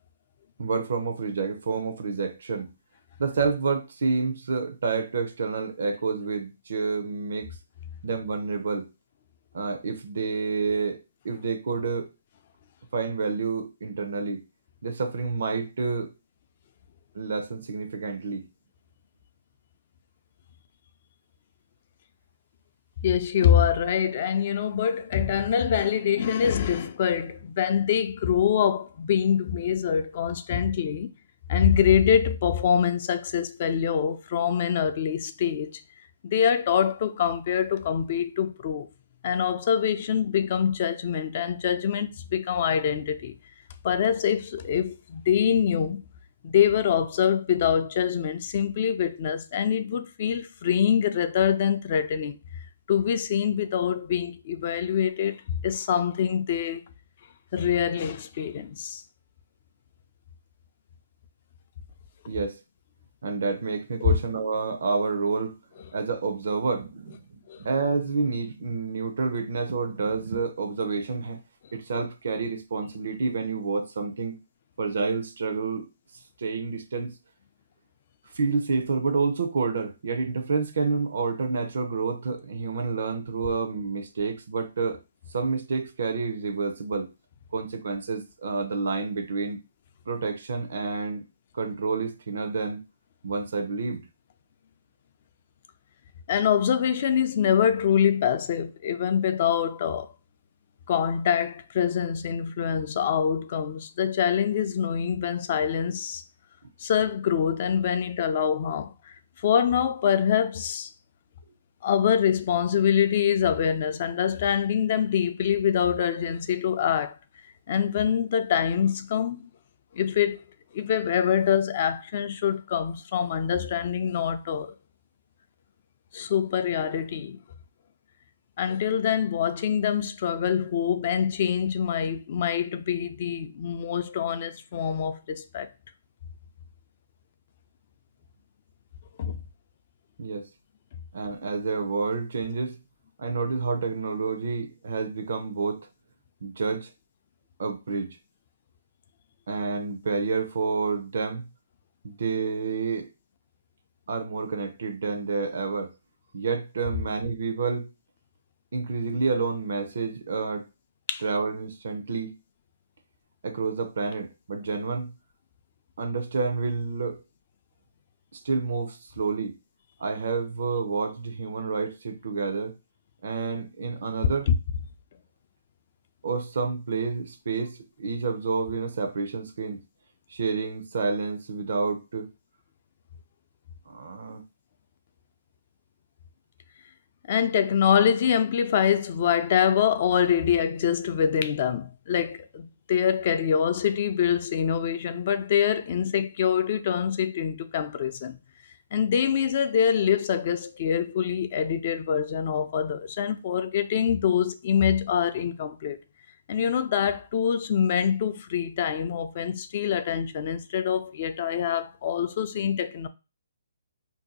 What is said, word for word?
One form of reject, form of rejection. The self-worth seems uh, tied to external echoes, which uh, makes them vulnerable. Uh, if they if they could uh, find value internally, their suffering might uh, lessen significantly. Yes, you are right. And you know, but eternal validation is difficult when they grow up being measured constantly and graded performance, success, failure from an early stage. They are taught to compare, to compete, to prove. And observations become judgment, and judgments become identity. Perhaps if, if they knew they were observed without judgment, simply witnessed, and it would feel freeing rather than threatening. To be seen without being evaluated is something they rarely experience. Yes, and that makes me question our, our role as an observer. As we need neutral witness, or does uh, observation ha- itself carry responsibility when you watch something fragile struggle, staying distance feel safer but also colder. Yet interference can alter natural growth. Human learn through uh, mistakes, but uh, some mistakes carry reversible consequences. Uh, the line between protection and control is thinner than once I believed. And observation is never truly passive, even without uh, contact, presence, influence, outcomes. The challenge is knowing when silence serve growth and when it allow harm. For now, perhaps our responsibility is awareness, understanding them deeply without urgency to act. And when the times come, if it if it ever does, action should comes from understanding, not uh, superiority. Until then, watching them struggle, hope, and change might might be the most honest form of respect. Yes. And as the world changes, I notice how technology has become both judge, a bridge, and barrier for them. They are more connected than they ever. Yet uh, many people increasingly alone message uh, travel instantly across the planet, but genuine understand will uh, still move slowly. I have uh, watched human rights sit together, and in another or some place space, each absorbed in a separation screen, sharing silence without uh, And technology amplifies whatever already exists within them. Like their curiosity builds innovation, but their insecurity turns it into comparison. And they measure their lives against carefully edited version of others, and forgetting those images are incomplete. And you know that tools meant to free time often steal attention instead of. Yet I have also seen technology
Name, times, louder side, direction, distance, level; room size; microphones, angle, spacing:
voice 1, 0.6-2.7 3.2-7.6 8.0-8.9 9.5-12.1 12.9-14.4 14.8-16.1 17.1-18.5 62.3-62.6 63.2-65.5 65.9-71.4 71.7-74.4 74.8-75.9 76.4-77.1 78.3-85.0 85.3-87.1 87.5-89.6 90.1-91.2 91.5-92.8 93.2-94.0 140.2-140.5 141.1-142.8 143.2-145.9 146.4-146.9 147.6-148.2 149.5-151.5 152.0-153.1 154.1-155.9 156.3-157.9 158.7-160.7 161.2-162.4 163.4-165.1 166.0-167.2 168.3-169.6 170.0-172.7 173.2-174.5 176.2-179.8 180.3-182.3 183.9-184.4, right 4 dB, 65° right, 0.5 m, -29 dB
voice 2, 23.0-31.1 31.5-35.8 36.2-38.9 39.2-43.3 43.8-46.0 46.4-52.4 52.9-56.8 57.5-59.0 64.0-64.2 67.5-67.6 96.3-100.1 100.9-106.2 106.8-108.9 109.4-110.9 111.8-117.1 117.7-119.5 119.9-120.4 120.7-124.7 126.1-127.4 128.6-135.7 139.2-139.4 161.1-161.2 174.5-174.6 187.3-198.4 198.9-206.0 206.5-213.1, left 8 dB, 40° left, 0.3 m, -24 dB
2.6 x 2.3 x 3.9 m
hypercardioid pair, 165°, 0 cm